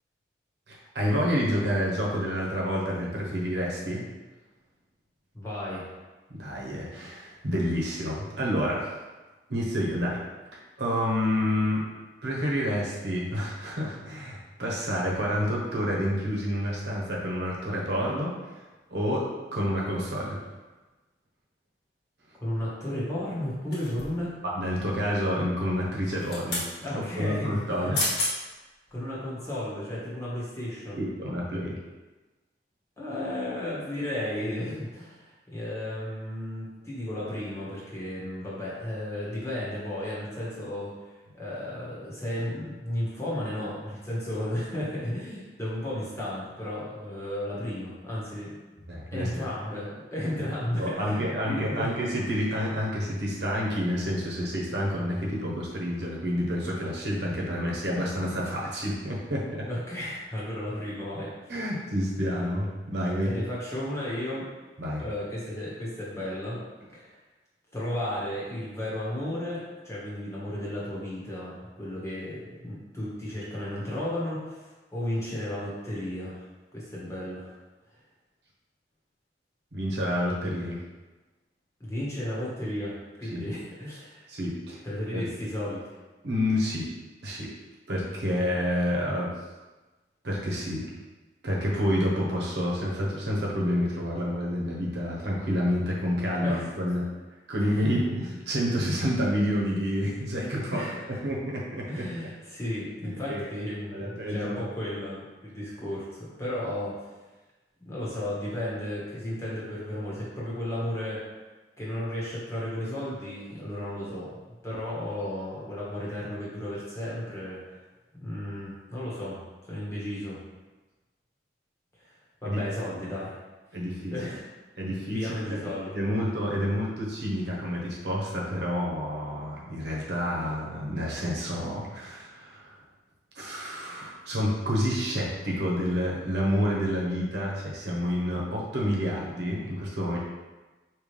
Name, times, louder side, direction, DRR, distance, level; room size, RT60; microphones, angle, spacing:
voice 1, 0.7-4.0 6.3-8.9 9.5-10.2 10.8-11.9 12.2-18.3 18.9-20.4 24.5-26.7 27.2-28.0 30.9-31.8 48.9-49.3 50.8-59.7 61.5-63.3 64.8-65.0 79.7-80.8 83.3-83.4 84.3-84.8 85.1-85.3 86.2-86.9 87.2-87.5 87.9-89.3 90.2-90.9 91.4-97.1 97.5-100.9 101.2-102.3 103.3-103.4 103.9-104.6 122.4-122.6 123.7-124.2 124.8-132.8 133.4-140.2, equal, 70° right, -4 dB, 1.0 m, -29 dB
voice 2, 5.3-5.9 22.4-24.3 26.8-27.9 28.9-31.0 33.0-48.5 49.1-51.9 59.7-61.6 63.2-64.5 65.0-66.6 66.9-67.1 67.7-76.4 76.7-77.5 81.8-84.2 84.8-85.9 96.4-96.9 97.8-97.9 100.7-101.2 101.9-106.9 107.8-111.2 111.8-114.4 114.6-117.8 118.2-119.4 119.7-120.4 122.0-122.1 122.4-123.4 124.1-124.4 125.1-125.9, left 1 dB, 15° left, -8 dB, 1.4 m, -34 dB
sound 1, 23.7-24.3 26.0-26.7 27.7-27.8 27.9-28.3 28.9-29.0, left 2 dB, 70° left, 1.5 m, -30 dB
5.2 x 3.1 x 3.3 m, 1.2 s
head